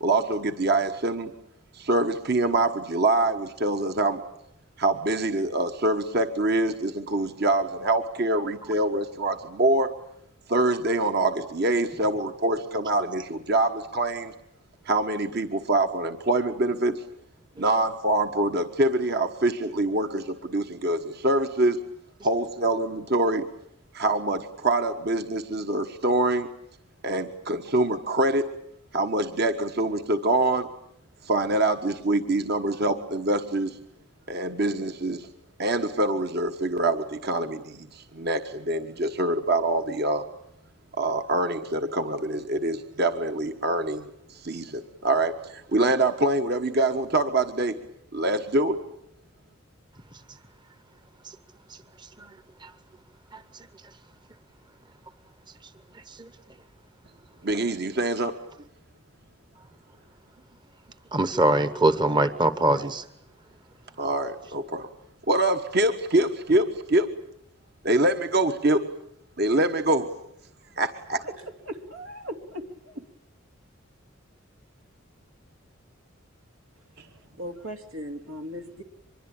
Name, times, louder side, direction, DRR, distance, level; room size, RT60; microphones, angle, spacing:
voice 1, 0.0-1.3 1.7-4.2 4.8-9.9 10.5-14.3 14.8-17.0 17.6-21.8 22.2-23.5 23.9-26.5 27.0-28.5 28.9-30.7 31.2-33.8 34.3-35.3 35.6-40.2 41.0-47.8 48.1-48.8 57.4-58.4 64.0-64.9 65.3-67.1 67.8-68.8 69.4-70.1 70.8-71.3 77.0-77.1, right 2 dB, 50° right, 7 dB, 1.4 m, -25 dB
voice 2, 61.1-63.0, right 1 dB, 20° right, 11 dB, 1.0 m, -23 dB
voice 3, 71.7-73.0 77.4-78.8, equal, 85° right, 5 dB, 2.9 m, -37 dB
25.0 x 22.0 x 8.8 m, 0.74 s
head